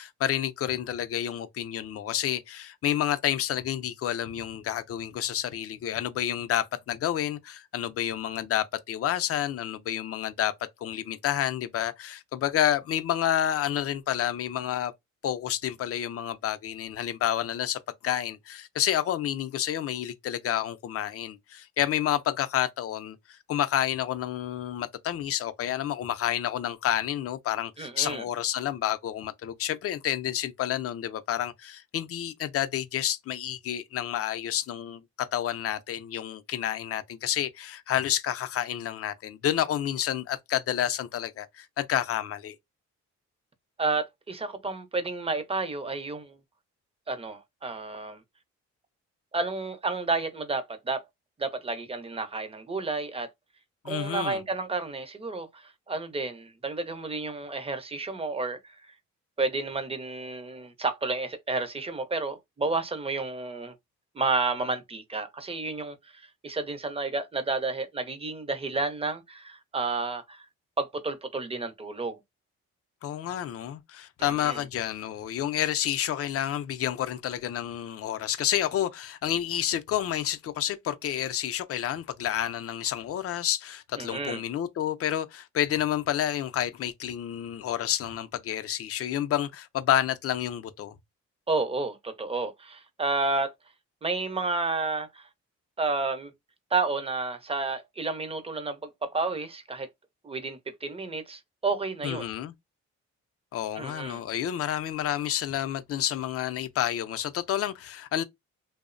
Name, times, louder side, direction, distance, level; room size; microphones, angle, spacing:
voice 1, 0.0-10.5 10.8-14.9 15.2-42.6 53.8-54.4 73.0-90.9 102.0-102.5 103.5-108.2, left 11 dB, 50° left, 0.5 m, -29 dB
voice 2, 27.8-28.2 43.8-46.4 47.1-48.2 49.3-51.0 51.4-53.3 53.8-58.8 59.4-63.7 64.1-70.5 70.8-72.2 74.2-74.6 84.0-84.4 91.5-93.5 94.0-95.3 95.8-96.3 96.7-99.9 100.2-102.3 103.8-104.2, right 3 dB, 20° right, 0.6 m, -31 dB
2.6 x 2.0 x 2.5 m
cardioid pair, 90°, 30 cm